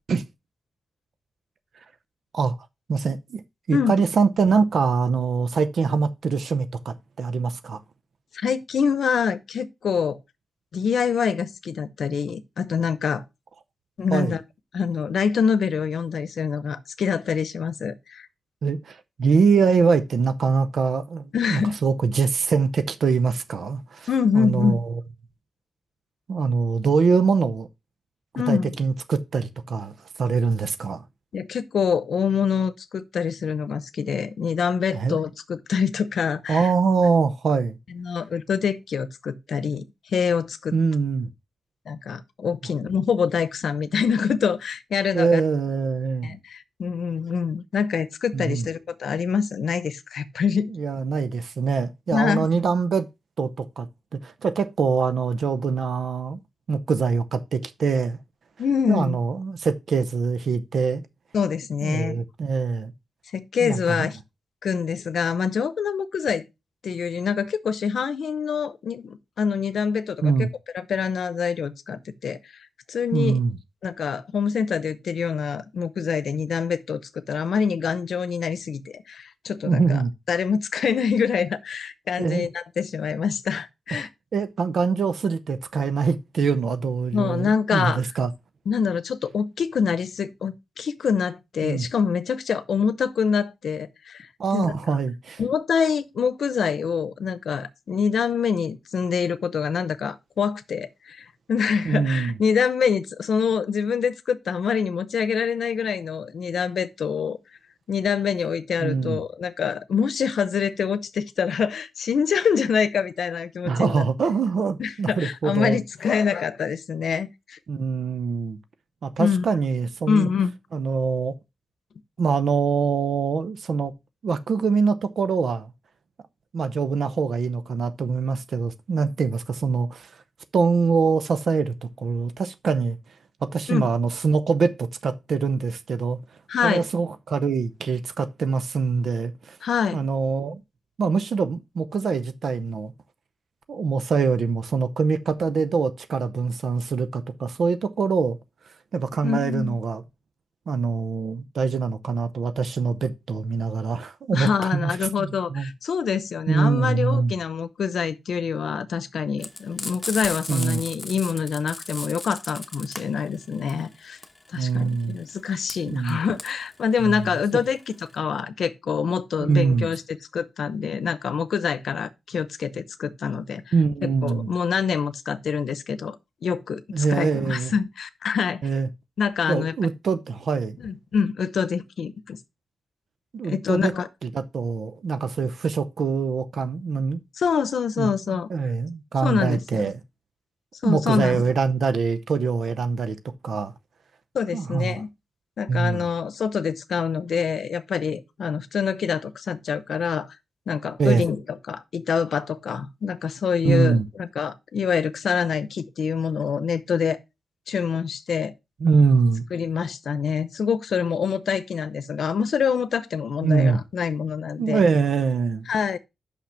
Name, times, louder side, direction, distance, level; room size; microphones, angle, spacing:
voice 1, 2.9-3.4 3.7-7.8 14.1-14.4 18.6-24.1 24.3-24.9 26.3-27.7 28.5-31.0 34.9-35.2 36.5-37.8 40.7-41.3 45.1-46.4 48.3-48.7 50.7-53.1 53.4-53.9 54.2-56.4 56.7-58.2 58.9-61.0 61.8-62.9 63.6-64.1 70.2-70.5 73.1-73.5 79.6-80.1 82.2-82.5 83.9-88.3 91.6-91.9 94.4-95.4 101.8-102.4 108.8-109.2 113.6-115.8 117.7-118.6 119.0-120.3 120.7-121.3 122.2-123.9 124.2-125.7 126.5-130.1 130.5-133.0 133.4-136.2 136.6-139.6 139.9-140.6 141.0-142.9 143.7-148.4 148.9-150.0 150.7-155.7 156.5-157.3 160.5-160.8 164.6-165.2 165.9-166.2 167.0-167.3 169.4-169.9 173.7-174.5 176.9-177.7 178.6-178.9 179.5-180.8 183.3-183.9 184.2-187.2 188.0-188.1 188.5-190.0 190.8-193.2 193.4-193.7 194.5-195.0 195.7-196.1 201.0-201.3 203.6-204.1 208.8-209.4 213.4-213.8 214.6-215.7, right 5 dB, 75° right, 0.6 m, -24 dB
voice 2, 8.3-10.2 10.7-13.2 14.0-14.4 14.7-18.3 21.3-21.8 24.1-24.8 28.4-28.8 31.3-36.7 37.9-39.8 40.1-40.7 41.9-45.4 46.2-50.7 52.1-52.6 58.6-59.2 61.3-62.2 63.3-64.2 64.6-66.4 66.8-70.5 70.7-72.4 72.9-73.4 73.8-77.0 77.3-80.0 80.3-84.1 87.1-88.0 88.7-94.7 95.4-107.4 107.9-114.0 114.8-117.6 119.2-119.4 120.1-120.5 133.7-133.9 136.5-136.9 139.6-140.0 149.2-149.8 154.3-164.2 164.5-170.0 170.3-173.6 174.0-176.2 176.4-178.6 179.2-179.7 180.8-182.4 183.4-184.1 187.4-188.5 189.2-189.9 190.8-191.5 194.3-195.1 195.6-200.3 200.7-207.2 207.7-208.5 209.5-214.8 215.7-216.0, left 6 dB, 90° left, 0.7 m, -25 dB
Frying (food), 159.4-168.1, left 2 dB, 20° left, 1.0 m, -35 dB
5.9 x 5.9 x 5.6 m
wide cardioid pair, 130°, 0 cm